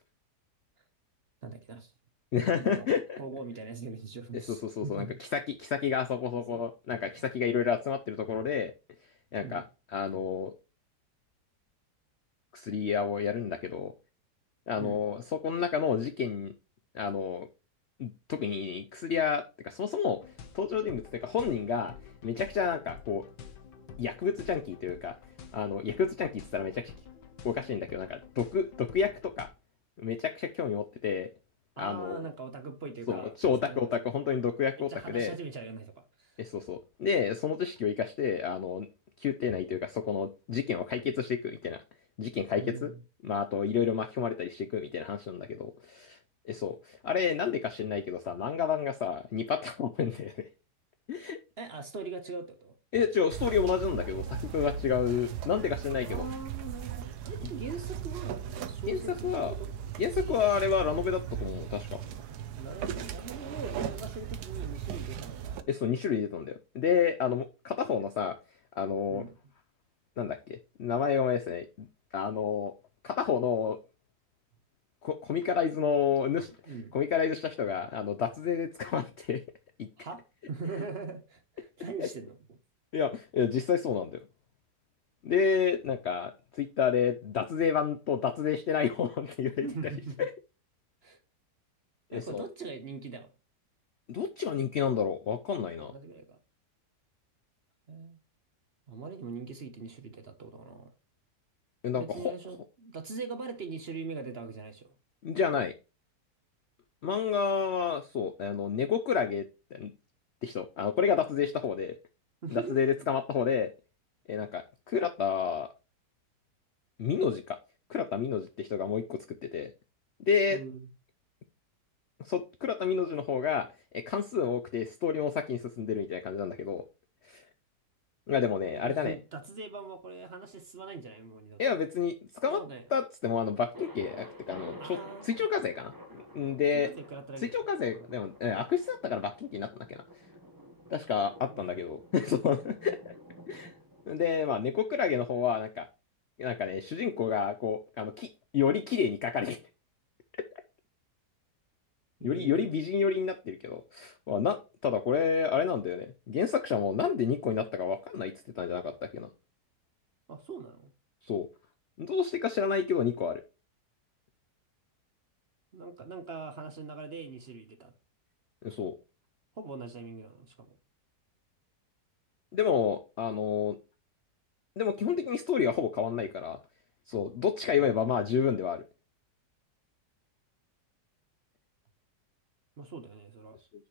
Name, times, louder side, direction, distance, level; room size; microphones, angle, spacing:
voice 1, 1.4-1.9 2.6-2.9 3.2-5.1 6.5-6.7 7.1-7.3 9.4-9.6 14.8-15.0 31.8-33.3 33.6-34.1 34.8-36.4 42.6-43.0 51.6-52.7 56.0-59.7 62.3-65.6 69.1-69.4 76.7-77.0 80.0-82.6 89.6-90.2 91.0-91.2 92.1-93.3 95.8-96.4 97.9-98.2 98.9-100.9 101.9-104.9 112.4-113.1 120.5-120.9 128.8-131.6 132.5-132.9 134.8-135.4 136.8-137.6 137.9-138.2 141.5-141.7 152.2-152.7 160.3-160.9 165.7-167.9 169.6-170.8 177.8-177.9 182.8-183.6, right 4 dB, 45° right, 1.0 m, -41 dB
voice 2, 2.3-3.2 4.3-8.7 9.3-9.6 9.9-10.5 12.5-13.9 14.7-16.5 16.9-17.5 18.0-20.2 20.5-21.9 22.2-23.2 24.0-25.2 25.5-26.9 27.4-29.5 30.0-31.3 31.8-32.2 33.1-35.3 36.4-38.9 39.2-41.8 42.2-42.9 43.2-46.2 46.4-50.5 51.1-51.4 52.9-56.3 58.9-59.5 60.0-62.0 65.7-68.4 68.8-69.2 70.2-71.9 72.1-72.7 73.0-73.8 75.0-76.5 76.9-79.4 79.8-79.9 82.0-82.1 82.9-84.2 85.2-89.7 90.2-90.3 92.1-92.4 94.1-95.9 101.8-102.2 105.2-105.7 107.0-109.9 110.4-112.0 112.5-113.7 114.3-115.7 117.0-117.6 117.9-119.7 120.2-120.6 122.2-123.7 123.9-126.8 127.2-127.4 128.3-129.1 131.6-132.6 132.9-135.0 135.2-136.9 137.5-140.0 140.9-143.1 143.5-143.7 144.1-145.9 146.4-149.6 152.2-159.3 161.2-161.5 162.0-163.4 168.6-168.9 172.5-173.8 174.8-176.6 177.1-178.8, left 7 dB, 65° left, 0.6 m, -30 dB
sound 1, 20.2-29.5, left 6 dB, 85° left, 1.7 m, -49 dB
sound 2, 53.3-65.6, right 8 dB, 75° right, 1.2 m, -37 dB
Thunder, 133.7-145.5, equal, 15° right, 0.9 m, -51 dB
10.0 x 5.3 x 3.0 m
omnidirectional pair, 1.8 m